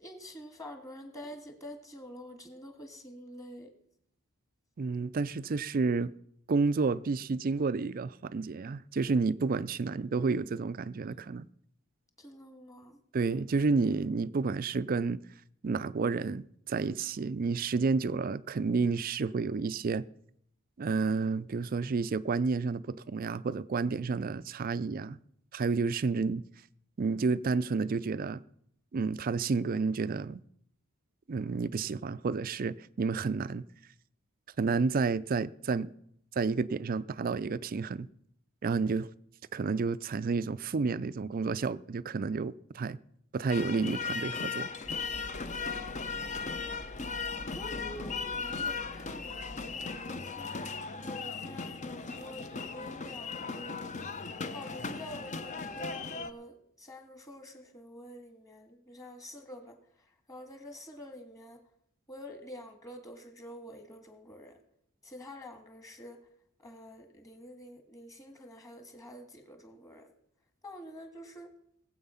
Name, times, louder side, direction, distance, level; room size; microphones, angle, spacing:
voice 1, 0.0-3.7 12.2-13.0 46.1-46.7 47.4-50.7 51.0-53.9 54.3-59.8 60.3-61.6 62.1-64.6 65.0-66.3 66.6-70.1 70.6-71.6, equal, 15° left, 1.8 m, -47 dB
voice 2, 4.8-6.1 6.5-11.5 13.1-15.2 15.6-20.1 20.8-25.2 25.5-26.4 27.0-28.4 28.9-30.4 31.3-33.6 34.6-35.9 36.4-38.1 38.6-39.1 39.5-43.0 43.3-44.7, right 4 dB, 40° right, 0.4 m, -30 dB
sound 1, 43.5-56.3, left 4 dB, 35° left, 0.7 m, -37 dB
sound 2, 44.8-50.9, left 1 dB, 70° left, 0.9 m, -49 dB
19.0 x 7.9 x 5.6 m
head